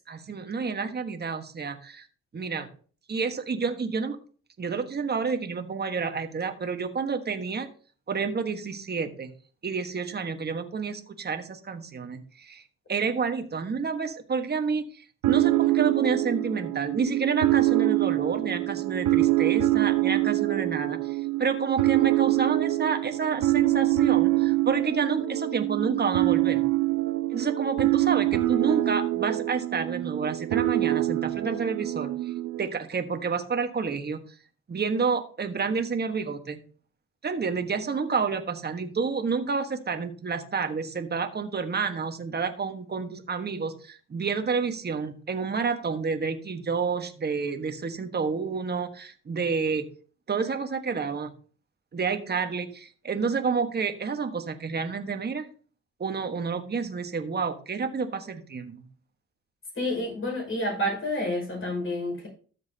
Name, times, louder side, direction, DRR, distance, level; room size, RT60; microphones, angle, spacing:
voice 1, 0.1-2.1 2.3-2.7 3.1-4.2 4.6-7.7 8.1-9.3 9.6-12.6 12.9-26.6 27.3-32.3 32.6-34.2 34.7-36.6 37.2-49.9 50.3-51.3 51.9-55.5 56.0-58.9, right 5 dB, 35° right, 7 dB, 1.4 m, -29 dB
sound 1, 15.2-32.7, right 16 dB, 85° right, 0.8 m, -25 dB
voice 2, 59.8-62.3, left 1 dB, 45° left, 1 dB, 5.7 m, -29 dB
13.5 x 7.4 x 2.8 m, 0.42 s
cardioid pair, 90°, 30 cm